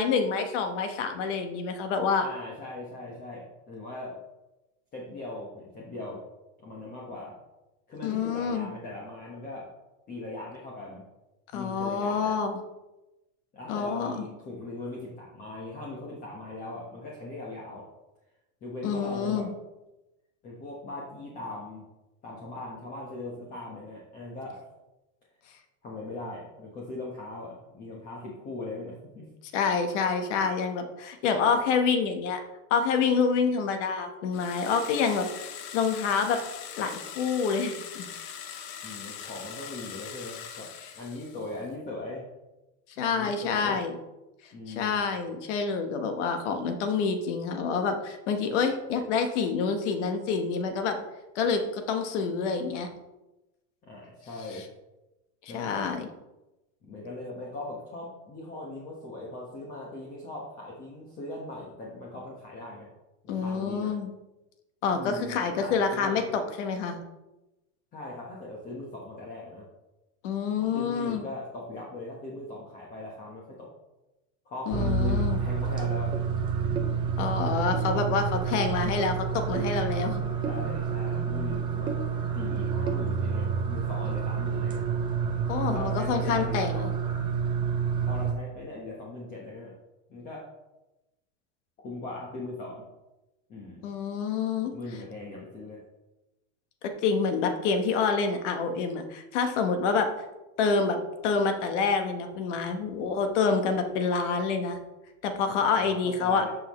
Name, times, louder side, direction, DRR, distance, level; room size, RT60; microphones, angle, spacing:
voice 1, 0.0-2.3 8.0-8.7 11.5-12.6 13.7-14.2 18.8-19.5 29.5-32.4 32.7-36.4 36.8-38.1 43.0-43.9 44.8-51.0 51.3-52.9 54.5-54.6 55.4-56.1 63.3-64.1 64.8-67.0 70.2-71.2 74.7-75.4 77.2-80.2 85.5-86.9 93.8-94.7 96.8-100.1 100.6-104.8 105.2-106.4, left 5 dB, 65° left, 6 dB, 1.4 m, -27 dB
voice 2, 2.2-4.2 4.9-6.2 6.6-7.3 7.9-9.7 10.1-11.0 11.5-12.3 13.5-17.9 18.6-19.5 20.4-21.9 22.2-24.6 25.8-29.3 38.8-42.2 43.1-43.8 44.5-45.0 53.8-54.6 55.5-55.9 56.8-62.9 63.2-63.9 64.9-66.3 67.9-69.7 70.6-73.7 74.4-76.1 76.6-76.9 80.4-81.9 82.3-84.8 85.6-86.9 88.1-89.7 90.1-90.4 91.8-92.8 93.5-93.8 94.7-95.8 105.8-106.5, left 2 dB, 20° left, -4 dB, 1.3 m, -39 dB
sound 1, 34.3-41.6, left 8 dB, 45° left, 0.9 m, -41 dB
sound 2, 74.7-88.3, right 6 dB, 15° right, 0.4 m, -29 dB
14.0 x 5.6 x 3.2 m, 1.0 s
supercardioid pair, 170°, 38 cm